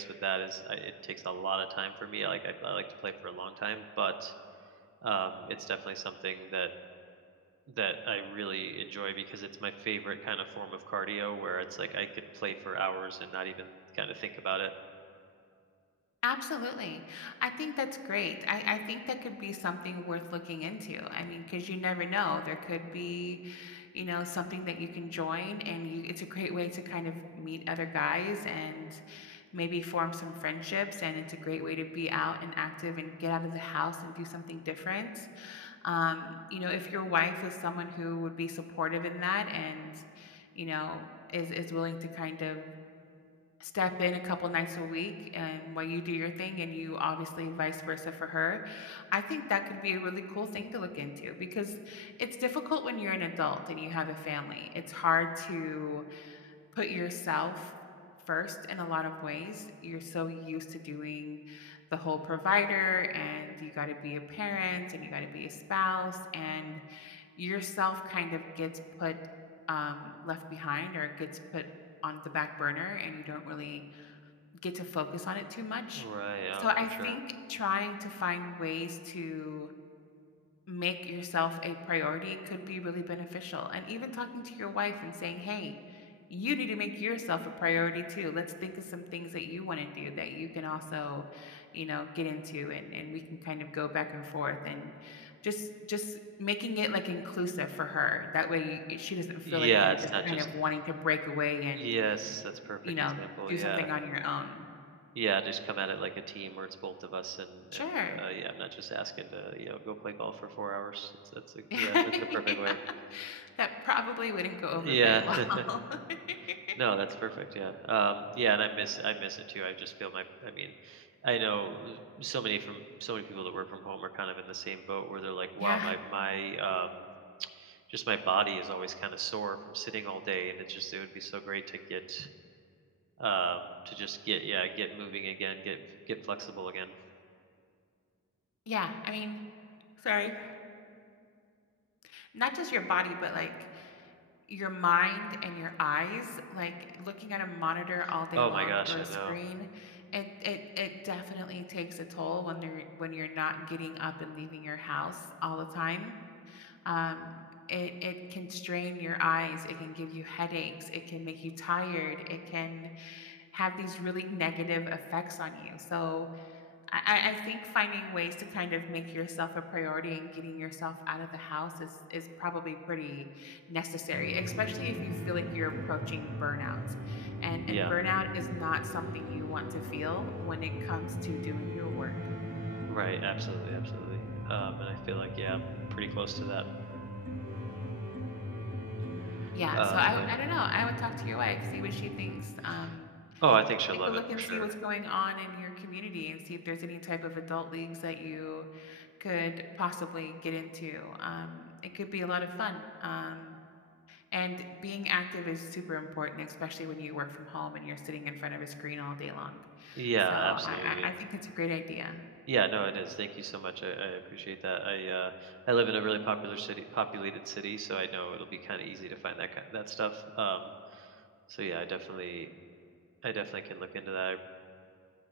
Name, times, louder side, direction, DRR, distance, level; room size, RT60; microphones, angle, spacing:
voice 1, 0.0-4.3 5.0-6.7 7.8-12.1 12.3-13.7 13.9-14.7 76.0-76.7 77.0-77.1 99.5-100.5 101.7-103.9 105.2-107.8 108.1-111.1 111.6-112.0 112.5-112.8 114.8-115.6 116.8-127.1 127.4-132.3 133.2-135.8 136.1-136.9 148.3-149.4 177.7-177.9 182.9-185.6 185.9-186.6 189.4-190.3 192.6-192.9 193.4-194.7 210.0-211.1 212.5-220.7 221.0-221.1 221.5-222.5 223.2-224.4, right 6 dB, 60° right, 11 dB, 0.3 m, -33 dB
voice 2, 16.2-41.0 41.3-42.7 43.6-57.7 58.3-68.7 69.0-69.2 69.7-71.7 72.0-74.2 74.6-76.1 76.6-77.2 77.5-79.7 80.7-100.0 100.2-101.9 102.8-104.7 107.7-108.2 111.7-112.7 113.1-116.8 125.6-126.0 138.7-139.4 140.0-140.6 142.0-144.0 144.5-156.2 156.5-157.3 157.7-166.6 166.9-176.8 177.1-182.1 189.5-193.1 194.1-203.6 204.1-212.2, left 6 dB, 75° left, 9 dB, 0.5 m, -35 dB
sound 1, 174.1-192.4, equal, 40° right, 1.0 m, -38 dB
15.0 x 7.9 x 2.4 m, 2.3 s
head